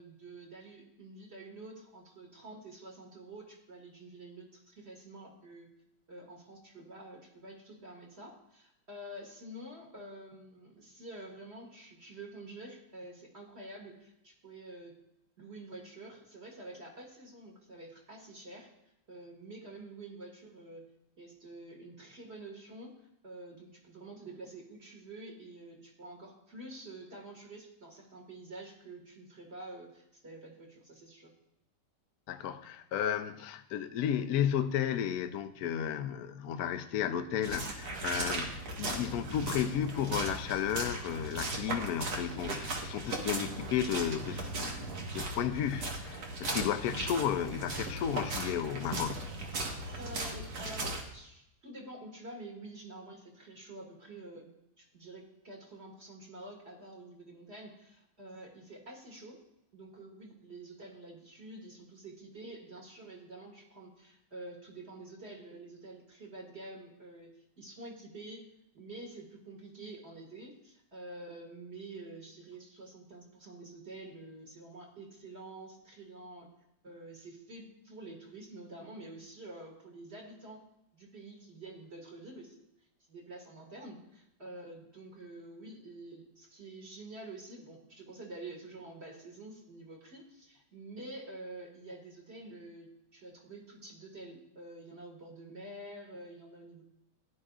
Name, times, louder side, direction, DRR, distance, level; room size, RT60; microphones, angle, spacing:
voice 1, 0.0-5.7 6.1-15.0 15.4-18.7 19.1-20.9 21.2-22.9 23.2-31.3 50.0-59.4 59.7-68.5 68.7-76.5 76.8-80.6 80.9-82.6 83.1-96.8, right 2 dB, 40° right, -1 dB, 2.0 m, -48 dB
voice 2, 32.3-49.2, left 9 dB, 70° left, 10 dB, 1.0 m, -33 dB
sound 1, 37.4-51.0, right 2 dB, 65° right, 1.8 m, -37 dB
14.0 x 10.5 x 2.4 m, 0.81 s
omnidirectional pair, 1.9 m